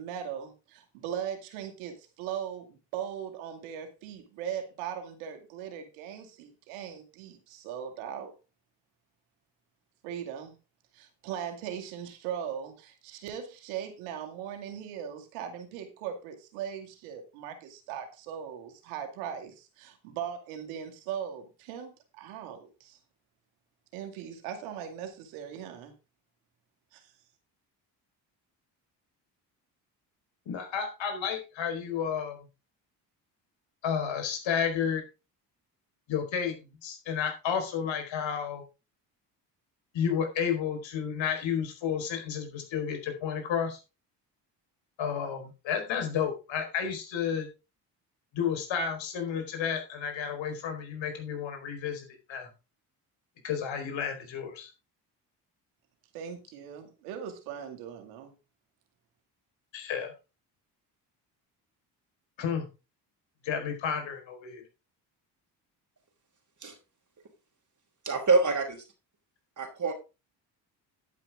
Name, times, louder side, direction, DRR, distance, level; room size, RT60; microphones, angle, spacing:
voice 1, 0.0-8.3 10.0-10.6 10.9-23.0 23.9-25.9 26.9-27.1 56.1-58.3, right 8 dB, 80° right, 5 dB, 2.4 m, -39 dB
voice 2, 30.5-32.5 33.8-35.0 36.1-36.5 36.8-38.6 39.9-43.8 45.0-47.5 48.3-52.5 53.4-54.7 59.7-60.1 62.4-62.7 63.4-64.6, left 7 dB, 65° left, 5 dB, 4.5 m, -31 dB
voice 3, 68.0-68.8 69.6-69.9, right 3 dB, 35° right, 3 dB, 3.9 m, -25 dB
10.5 x 9.8 x 3.6 m, 0.29 s
hypercardioid pair, 55°, 49 cm